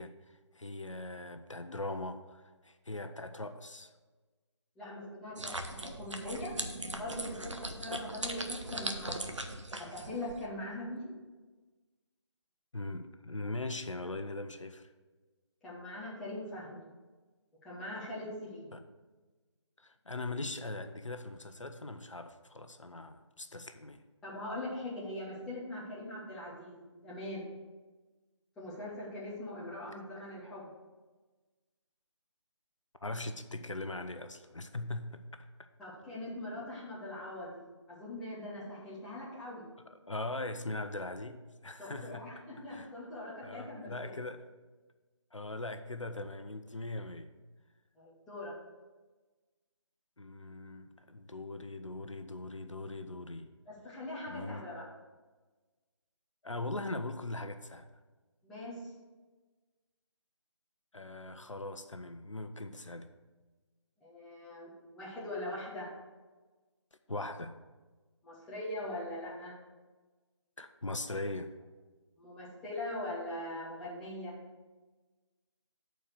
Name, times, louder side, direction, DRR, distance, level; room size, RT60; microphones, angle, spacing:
voice 1, 0.0-3.9 12.7-14.9 18.7-18.8 19.8-24.0 33.0-35.2 40.1-42.3 42.7-42.9 43.4-44.5 45.3-47.3 50.2-53.5 54.3-54.6 56.4-57.9 60.9-63.1 67.1-67.5 70.6-71.5, left 2 dB, 85° left, 9 dB, 0.7 m, -40 dB
voice 2, 4.8-9.2 9.8-11.1 15.6-16.9 17.6-18.7 24.2-26.7 27.0-27.5 28.6-30.7 35.8-37.5 37.9-39.7 41.8-44.1 48.0-48.5 53.7-54.8 58.4-58.7 64.0-65.9 68.2-69.5 72.2-74.3, left 1 dB, ahead, -8 dB, 0.6 m, -41 dB
sound 1, 5.4-10.4, right 1 dB, 75° right, 1.0 m, -39 dB
7.2 x 4.5 x 6.4 m, 1.3 s
figure-of-eight pair, 155°, 16 cm